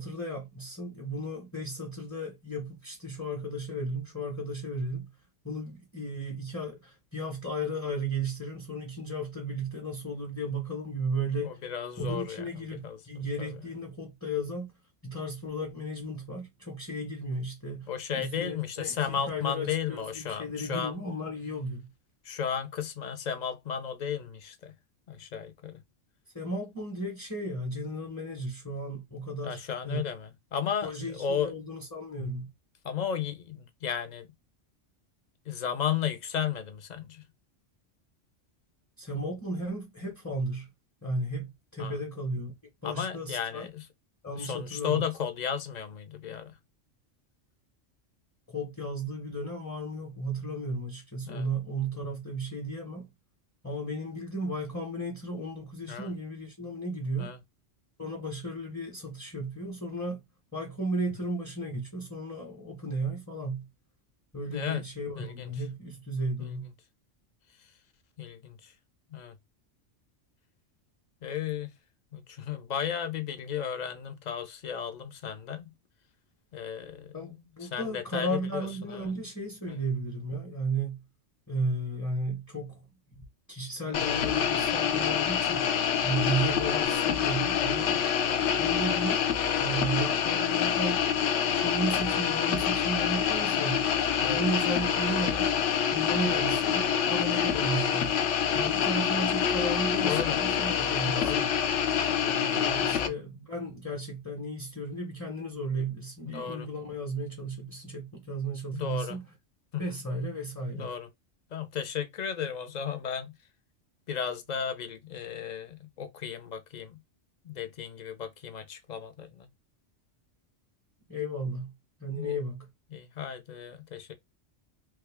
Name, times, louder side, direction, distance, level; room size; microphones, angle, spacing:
voice 1, 0.0-5.1 5.4-11.6 12.0-14.7 15.0-17.9 18.1-21.9 26.3-30.0 30.8-32.5 39.0-40.7 41.0-42.5 42.8-43.7 44.2-45.0 48.5-53.1 53.6-57.3 58.0-60.2 60.5-63.7 64.3-66.7 77.1-81.0 81.5-82.9 83.5-88.0 88.6-89.2 89.6-91.1 91.5-93.8 94.3-95.5 95.9-98.1 98.5-101.5 102.2-109.2 109.8-110.9 121.1-121.7 122.0-122.7, right 1 dB, 15° left, 0.7 m, -34 dB
voice 2, 11.4-12.4 12.8-13.6 17.9-21.1 22.2-24.7 25.1-25.8 29.4-30.9 31.2-31.5 32.8-34.3 35.5-37.2 41.8-42.0 42.8-43.9 44.4-46.6 51.3-51.5 55.9-56.1 57.2-57.4 64.5-64.8 65.1-65.5 66.4-66.5 68.2-68.7 69.1-69.4 71.2-71.7 72.1-75.7 76.5-77.2 77.7-79.1 79.7-79.8 83.8-84.0 86.3-86.4 87.9-88.2 94.2-94.4 96.3-96.5 97.6-97.7 100.0-100.4 101.1-101.5 102.9-103.2 106.2-106.7 108.7-109.2 109.7-109.8 110.7-111.1 111.5-113.3 114.1-117.0 117.4-119.5 122.1-122.4 122.9-124.1, left 8 dB, 50° left, 0.6 m, -34 dB
sound 1, 83.9-103.1, left 8 dB, 75° left, 0.9 m, -27 dB
3.2 x 2.3 x 3.4 m
omnidirectional pair, 1.3 m